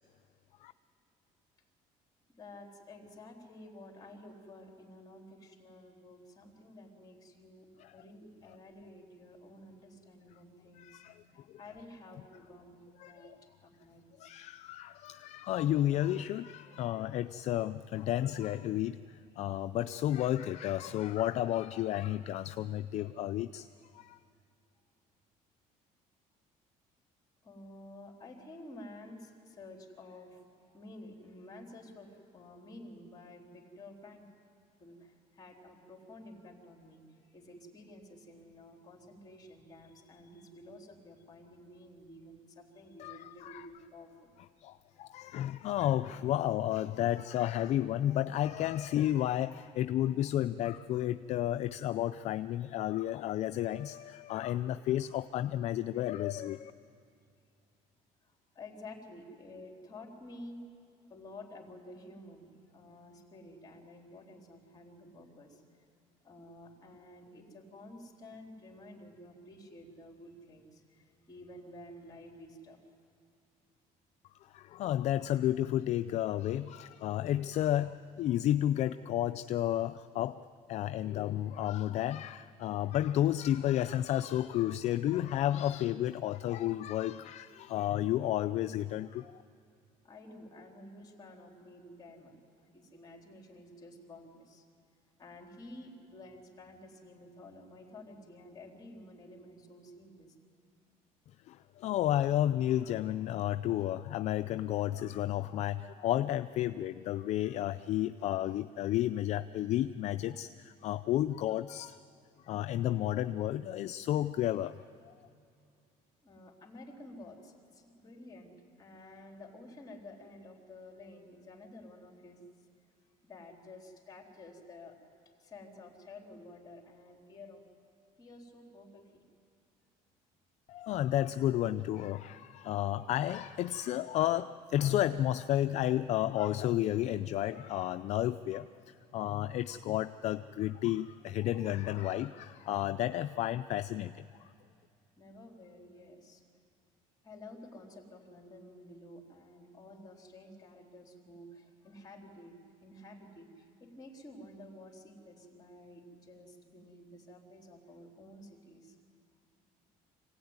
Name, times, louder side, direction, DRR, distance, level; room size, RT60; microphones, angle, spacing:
voice 1, 2.3-14.5 19.2-19.3 27.4-34.3 34.8-44.3 58.2-60.6 61.1-65.6 66.2-72.8 90.0-94.7 95.2-100.3 116.2-122.4 123.0-127.6 128.2-129.2 145.2-146.4 147.2-159.0, left 1 dB, 25° left, 1 dB, 3.6 m, -52 dB
voice 2, 10.8-11.6 13.0-13.4 14.2-23.7 23.9-24.2 43.0-43.7 44.6-56.7 74.4-80.4 80.7-89.4 101.5-112.0 112.4-114.8 115.0-115.1 130.7-144.5, left 12 dB, 55° left, 11 dB, 0.5 m, -32 dB
25.5 x 17.0 x 9.6 m, 2.5 s
cardioid pair, 140°, 14 cm